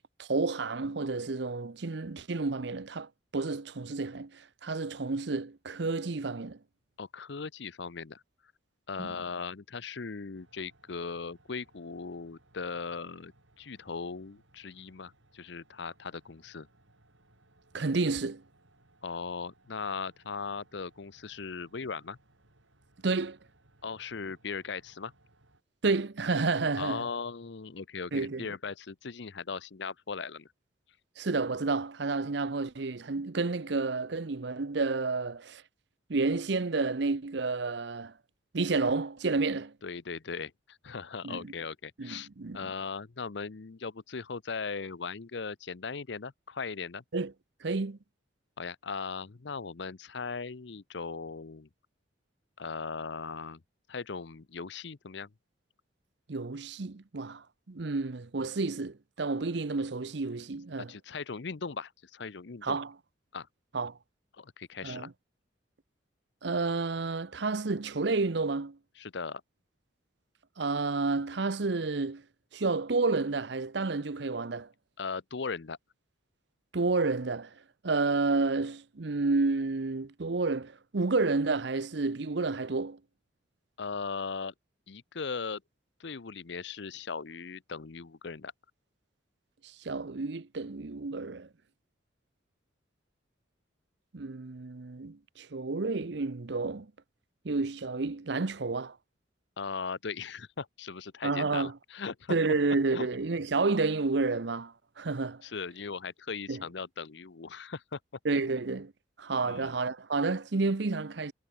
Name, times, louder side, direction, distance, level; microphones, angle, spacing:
voice 1, 0.2-6.6 9.0-9.1 17.7-18.4 23.0-23.4 25.8-27.0 28.1-28.5 31.2-35.6 36.1-38.1 38.5-39.7 41.2-41.4 42.0-42.6 47.1-47.3 47.6-48.0 56.3-60.9 62.6-62.9 63.7-64.0 64.8-65.1 66.4-68.8 70.6-72.2 72.5-74.7 76.7-77.5 77.8-83.0 89.8-91.5 94.1-96.9 97.4-99.0 101.2-101.7 102.3-105.4 106.5-106.6 108.2-108.9 109.2-111.3, right 3 dB, 60° right, 0.8 m, -30 dB
voice 2, 7.0-8.2 8.9-16.7 19.0-22.2 23.8-25.1 26.7-30.5 39.8-42.3 42.5-47.0 48.6-51.7 52.6-53.6 53.9-55.3 60.8-62.8 63.3-63.5 64.4-65.1 69.0-69.4 75.0-75.8 83.8-84.5 84.9-85.6 86.0-88.5 99.6-102.4 102.9-103.1 105.4-108.0 109.4-109.7, left 5 dB, 65° left, 0.7 m, -38 dB
sound 1, 10.3-25.6, right 2 dB, 85° right, 5.7 m, -65 dB
head